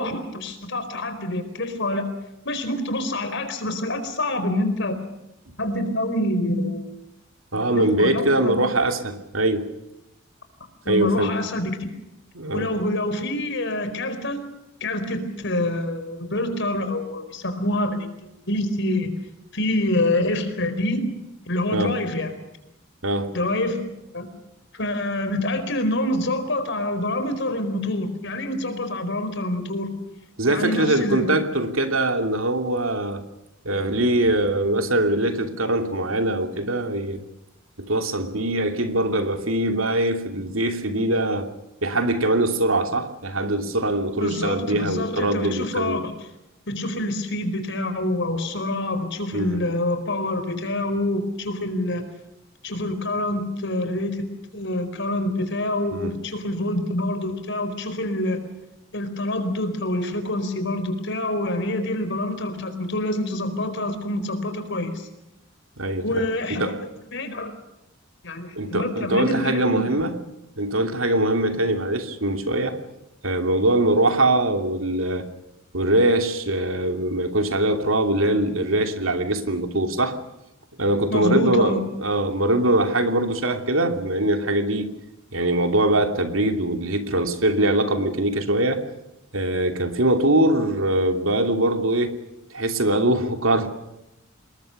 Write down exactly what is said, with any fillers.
حط مش بتعرف تحدد هي بتلف ولا لا. ماشي ممكن تبص على الاكس، بس الاكس صعب ان انت تحدد قوي. اه من بعيد كده المروحه اسهل. ايوه ايوه المروحه اسهل بكتير. ولو لو في كارته كارته فيرتر او بيسموها بالانجليزي في اف دي اللي هو درايف يعني اه درايف، فبتاكد ان هو متظبط على بارامتر الموتور. يعني ايه متظبط على بارامتر الموتور؟ زي فكره الكونتاكتور كده، ان هو ليه مثلا ريليتد كارنت معينه او كده يتوصل بيه. اكيد برضه يبقى فيه بقى في الفي اف دي ده بيحدد كمان السرعه، صح؟ بيحدد السرعه اللي الموتور يشتغل بيها والتردد اللي بتشوف السبيد بتاعه او السرعه، بتشوف الباور بتاعه، بتشوف ال بتشوف الكارنت ريليتد كارنت بتاعه، بتشوف الفولت برضه بتاعه، بتشوف التردد او الفريكونسي برضه بتاعه. يعني هي دي البارامتر بتاعت الموتور لازم تظبطها، تكون متظبطه كويس. ايوه يعني انت انت قلت حاجه مهمه انت قلت حاجه مهمه تاني معلش من شويه، موضوع المروحه وال والريش ما يكونش عليها تراب، اللي هي الريش اللي على جسم الموتور، صح؟ انا كنت مريت اه مريت بحاجه برضو شبه كده، بما ان الحاجه دي يعني موضوع بقى التبريد والهيت ترانسفير ليه علاقه بميكانيكا شويه. آه كان في موتور آه بقاله برضو ايه، تحس بقاله قرن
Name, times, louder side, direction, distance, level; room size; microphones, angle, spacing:
voice 1, 0.0-2.1 2.4-5.0 5.6-6.9 7.7-8.6 10.8-11.8 12.5-14.4 14.8-18.1 18.5-19.1 19.5-21.1 21.5-22.3 23.3-23.8 24.1-24.3 24.7-30.1 30.5-31.3 44.2-46.1 46.7-52.0 52.6-54.3 54.5-58.4 58.9-65.1 66.0-66.8 67.1-67.5 68.2-69.9 81.1-81.8, left 1 dB, 60° left, 4.6 m, -26 dB
voice 2, 7.5-9.7 10.9-11.3 12.3-12.7 21.7-21.9 23.0-23.3 30.4-33.2 33.6-37.2 37.8-41.5 41.8-46.0 49.3-49.6 55.9-56.1 65.8-66.8 68.6-70.2 70.6-72.8 73.2-75.3 75.7-80.2 80.8-84.9 85.3-88.8 89.3-92.1 92.5-93.7, right 1 dB, 80° right, 2.8 m, -22 dB
27.5 x 21.5 x 6.7 m
head